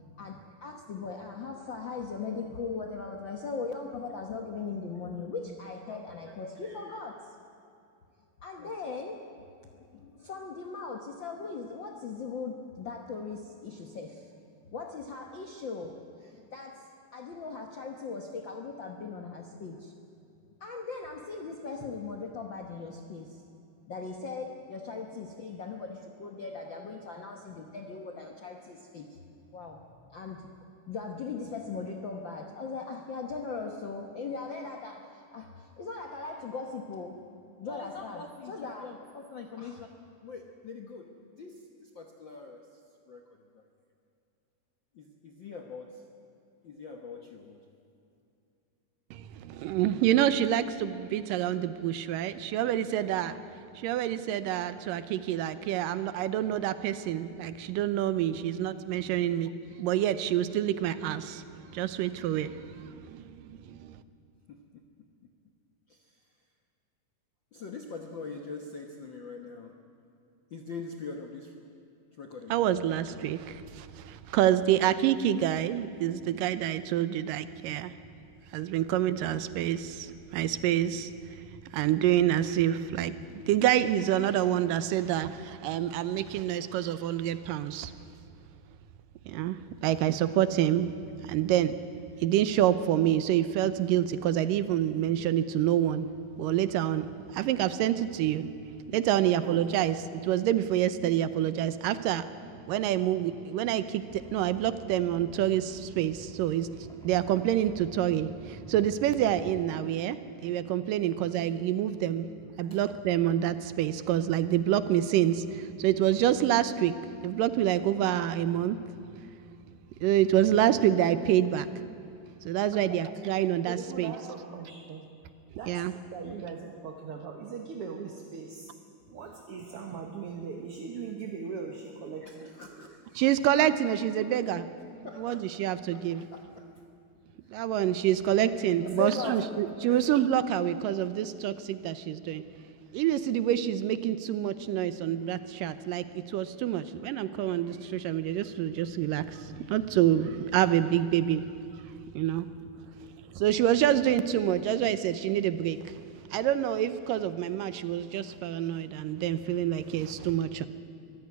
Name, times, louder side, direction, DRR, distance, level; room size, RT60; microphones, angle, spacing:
voice 1, 0.2-7.3 8.4-9.2 9.9-14.3 14.7-20.1 20.6-23.4 23.9-29.2 29.5-30.5 30.9-37.2 37.6-39.9 40.2-41.1 41.4-42.6 43.1-43.2 43.5-43.6 44.9-45.9 46.6-47.6 58.3-58.5 59.0-59.2 64.5-64.8 65.9-66.0 67.5-69.7 70.5-71.5 72.2-72.7 89.8-90.0 99.2-99.3 132.2-133.2 135.0-135.4 135.9-136.7 137.7-137.8 138.8-140.0, left 4 dB, 65° left, 3 dB, 1.2 m, -40 dB
voice 2, 49.1-53.4 53.8-59.5 59.8-63.9 72.5-77.9 78.5-81.1 81.7-87.9 89.3-90.9 91.2-91.7 92.2-96.1 96.4-98.5 98.9-102.2 102.7-106.7 107.0-110.2 110.4-112.3 112.6-116.9 117.2-118.8 120.0-121.7 122.5-124.1 125.7-125.9 133.2-134.7 135.2-136.2 137.5-142.4 142.9-151.5 151.7-151.8 152.1-152.5 153.3-155.9 156.3-160.7, right 11 dB, 90° right, 13 dB, 2.5 m, -27 dB
sound 1, 104.1-109.7, left 1 dB, ahead, 1.1 m, -50 dB
voice 3, 123.7-125.1 125.6-125.8 126.1-128.7 129.1-133.0, right 5 dB, 55° right, 2 dB, 1.9 m, -40 dB
23.5 x 15.5 x 9.6 m, 2.6 s
omnidirectional pair, 3.8 m